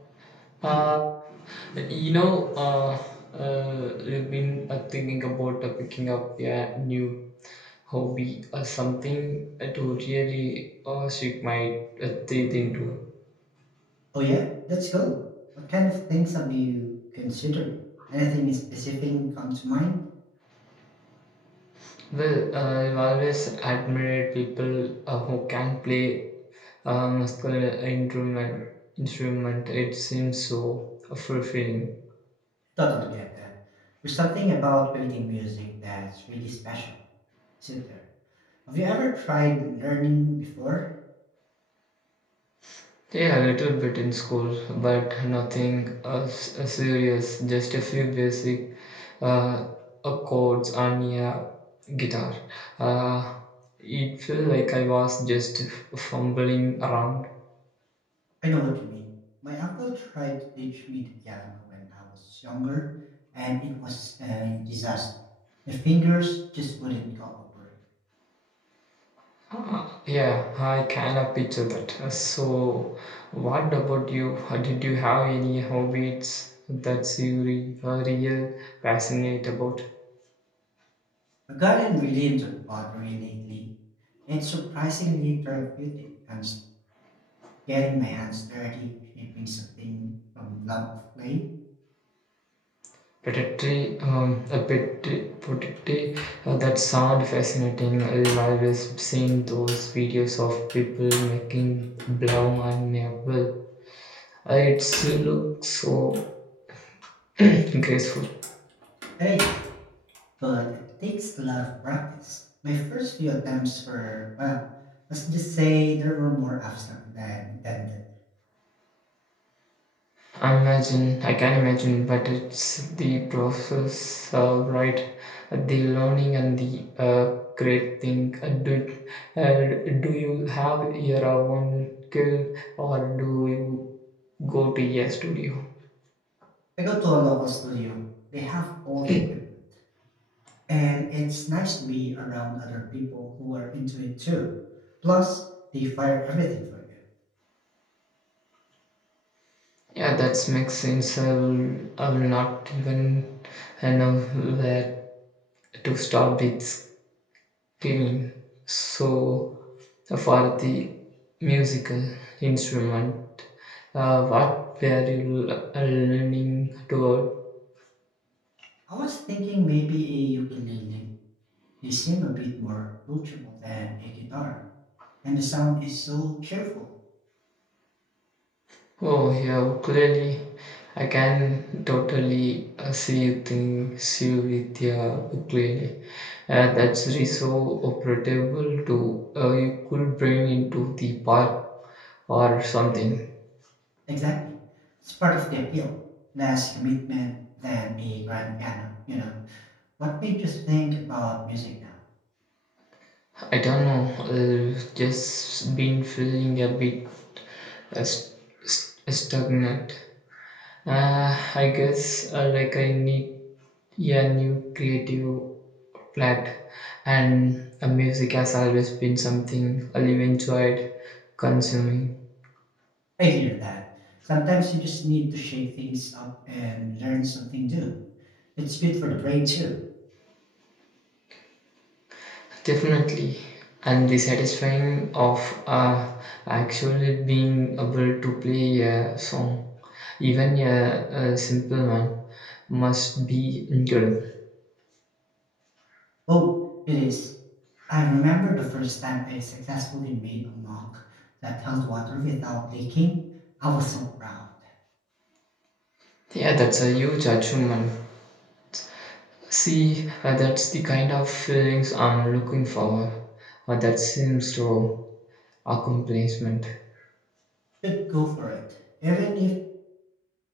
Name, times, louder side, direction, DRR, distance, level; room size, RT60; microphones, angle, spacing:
voice 1, 0.2-1.0 1.3-7.2 7.4-13.0 21.8-26.2 26.6-28.7 29.0-30.8 31.1-31.9 42.6-42.8 43.1-49.7 50.0-51.4 51.9-53.3 53.8-57.3 69.5-79.7 93.2-103.5 103.9-106.2 106.7-106.9 107.4-108.3 120.3-133.8 134.4-135.7 139.0-139.2 150.0-155.0 155.8-156.8 157.8-158.3 158.7-159.4 160.1-160.9 161.4-163.2 163.6-167.3 179.0-191.6 191.9-193.2 203.4-208.2 208.6-210.0 210.3-213.3 214.0-215.4 215.9-222.1 232.1-239.6 239.9-244.3 247.8-247.9 256.3-258.2 258.7-264.9 265.7-266.7, equal, 5° left, -2 dB, 0.5 m, -24 dB
voice 2, 14.1-15.1 15.7-17.7 18.1-20.0 32.8-33.5 34.0-36.9 37.6-38.0 38.7-40.8 58.4-59.0 59.4-62.9 63.3-65.1 65.7-67.7 81.6-83.6 84.3-85.9 86.3-86.5 87.7-90.1 90.3-90.8 91.1-91.4 109.2-109.5 110.4-110.7 111.0-112.4 112.6-114.6 115.1-118.0 136.8-138.0 138.3-139.2 140.7-144.4 145.0-145.4 145.7-146.6 168.9-171.0 171.8-174.6 175.2-176.9 194.1-194.4 195.2-195.9 196.3-197.3 197.6-199.6 200.0-201.9 223.2-223.8 224.3-227.9 228.6-229.7 246.3-246.5 246.9-247.3 247.9-250.9 251.4-253.1 253.6-254.4 267.8-268.6 269.0-269.5, equal, 50° right, -5 dB, 1.3 m, -27 dB
sound 1, 95.8-95.9 96.1-96.4 97.8-98.7 99.3-99.9 100.7-102.8 103.3-103.4 104.6-105.3 106.1-106.3 107.5-110.2, right 1 dB, 75° right, 1.5 m, -33 dB
4.3 x 3.2 x 2.7 m, 0.86 s
head